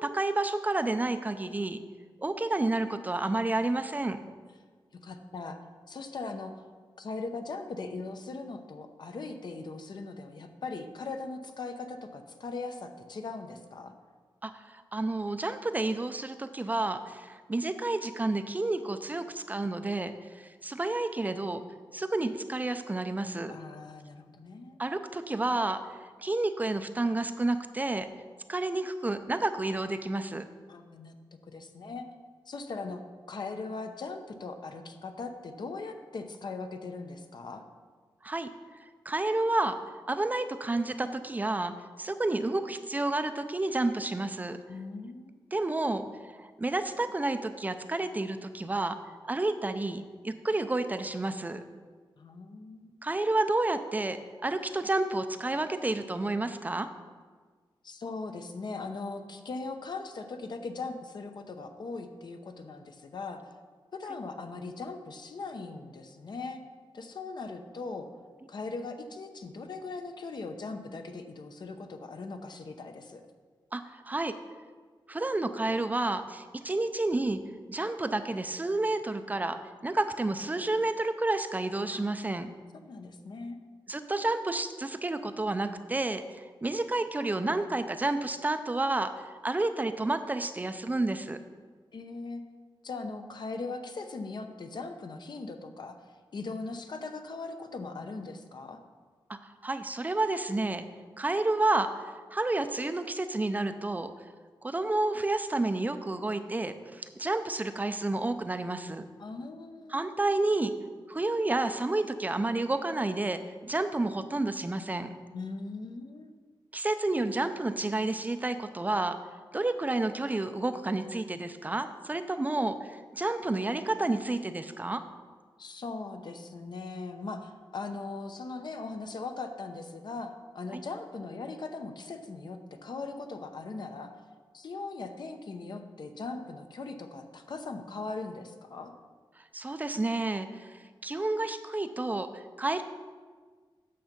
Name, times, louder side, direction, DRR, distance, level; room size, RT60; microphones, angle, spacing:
voice 1, 0.0-1.8 2.2-4.2 14.4-21.6 21.9-23.6 24.8-28.1 28.5-30.5 38.2-38.5 39.1-39.8 40.1-41.7 42.0-44.6 45.5-49.0 49.2-51.6 53.0-56.9 73.7-74.3 75.1-77.4 77.7-82.5 83.9-91.4 99.3-100.8 101.2-104.1 104.6-109.0 109.9-110.7 111.1-115.1 116.7-119.2 119.5-125.0 130.7-130.8 139.5-142.8, right 2 dB, 20° right, 9 dB, 0.5 m, -30 dB
voice 2, 5.0-5.6 5.9-6.6 7.0-13.9 23.5-24.8 30.7-31.1 31.5-32.1 32.5-33.0 33.3-37.6 44.7-45.3 52.2-52.9 57.8-63.5 63.9-66.6 66.9-68.1 68.5-73.2 81.9-82.1 82.8-83.6 91.9-92.4 92.8-96.0 96.3-98.8 109.2-110.0 115.3-116.3 125.6-134.1 134.5-138.9, left 3 dB, 55° left, 6 dB, 0.8 m, -39 dB
8.7 x 6.7 x 5.2 m, 1.5 s
wide cardioid pair, 130°, 9 cm